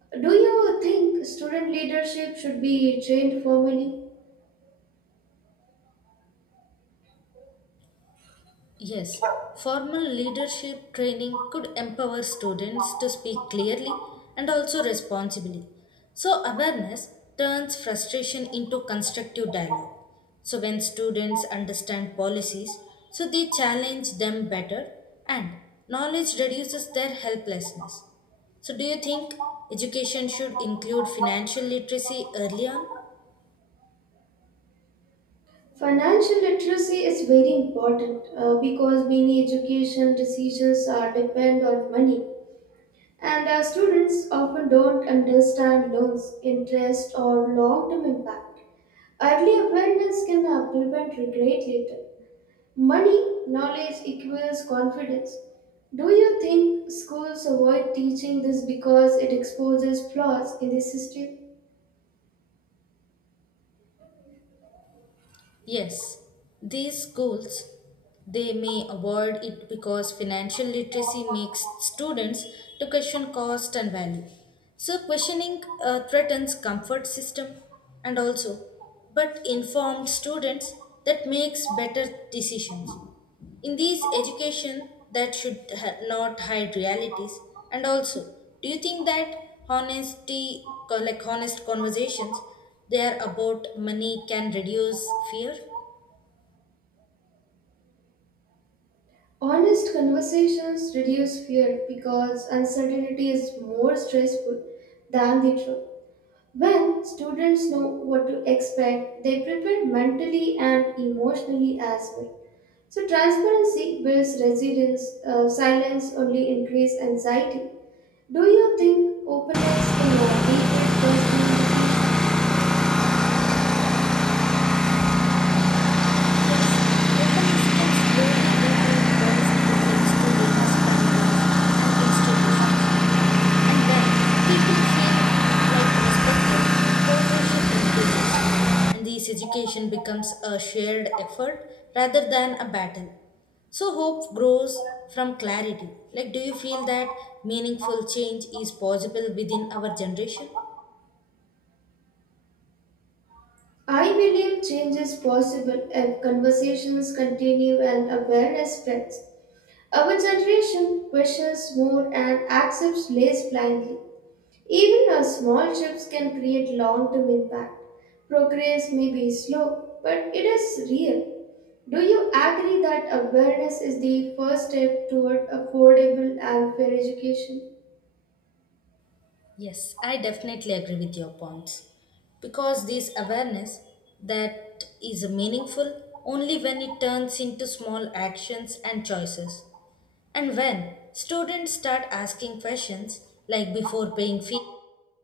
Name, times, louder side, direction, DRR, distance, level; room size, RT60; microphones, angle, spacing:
voice 1, 0.1-4.0 9.2-9.4 11.3-11.4 12.8-13.0 13.9-14.0 21.3-21.4 29.4-29.5 30.5-31.3 32.0-32.1 35.8-42.3 43.2-48.4 49.2-52.0 52.8-55.4 55.9-61.3 64.3-64.4 71.0-71.1 71.6-71.7 81.7-81.8 84.0-84.1 87.1-87.2 90.7-90.8 94.4-94.5 95.1-95.3 95.7-95.8 99.4-104.6 105.1-105.8 106.5-112.3 112.9-117.7 118.3-122.2 127.8-127.9 128.4-128.6 130.5-130.7 132.6-132.7 138.3-138.4 139.4-139.6 139.9-140.0 144.8-144.9 146.7-147.1 147.8-147.9 153.9-159.0 159.9-164.0 164.7-167.7 168.3-171.2 171.9-177.7 194.5-194.6, right 5 dB, 60° right, 7 dB, 1.5 m, -22 dB
voice 2, 8.8-9.2 9.6-14.0 14.4-15.7 16.2-17.1 17.4-19.9 20.4-22.8 23.1-24.9 25.3-25.6 25.9-28.0 28.6-29.4 29.7-32.9 65.7-66.2 66.6-67.7 68.3-74.3 74.8-77.6 78.0-78.6 79.1-80.7 81.1-83.1 83.4-87.4 87.7-88.3 88.6-89.4 89.7-90.6 90.9-92.4 92.9-95.6 126.4-126.8 127.2-131.4 131.8-132.9 133.7-135.3 135.7-136.7 137.0-138.4 138.9-141.6 141.9-143.1 143.7-150.5 179.6-181.8 182.4-183.8 184.2-186.0 186.2-189.6 190.3-193.2 193.5-194.6, left 5 dB, 30° left, 10 dB, 1.0 m, -28 dB
Engine, 119.5-138.9, left 1 dB, 5° left, 0.3 m, -20 dB
20.0 x 6.9 x 4.0 m, 1.1 s
cardioid pair, 110°, 17 cm